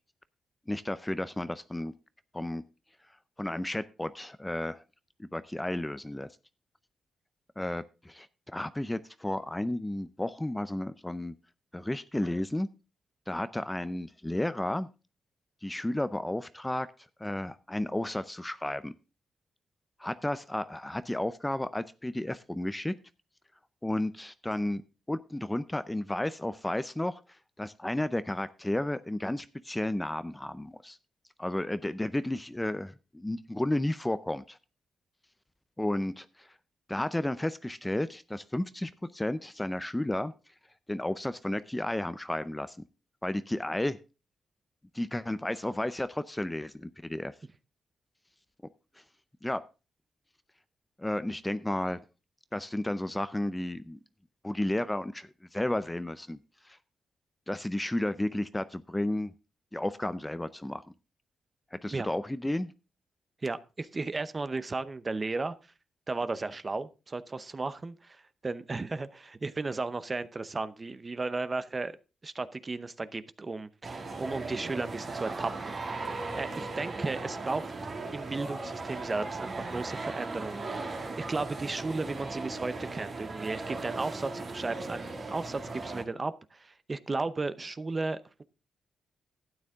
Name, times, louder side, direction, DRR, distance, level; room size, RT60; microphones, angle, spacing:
voice 1, 0.7-1.9 2.3-2.6 3.4-4.8 5.2-6.3 7.6-11.3 11.7-12.7 13.3-14.9 15.6-16.9 17.2-18.9 20.0-22.9 23.8-24.8 25.1-27.2 27.6-31.0 31.4-34.6 35.8-36.5 36.9-40.3 40.9-42.9 43.2-44.0 44.9-47.3 49.4-49.6 51.0-52.0 52.5-54.0 54.4-56.4 56.6-56.8 57.5-59.3 59.7-60.8 61.7-62.7, left 1 dB, 10° left, 14 dB, 0.5 m, -32 dB
voice 2, 63.4-65.5 66.1-72.0 72.2-75.8 76.4-77.7 78.1-88.4, right 3 dB, 30° right, 14 dB, 0.7 m, -35 dB
sound 1, 73.8-86.0, right 3 dB, 45° right, 2.2 m, -38 dB
12.0 x 9.1 x 3.6 m, 0.30 s
cardioid pair, 105°, 0 cm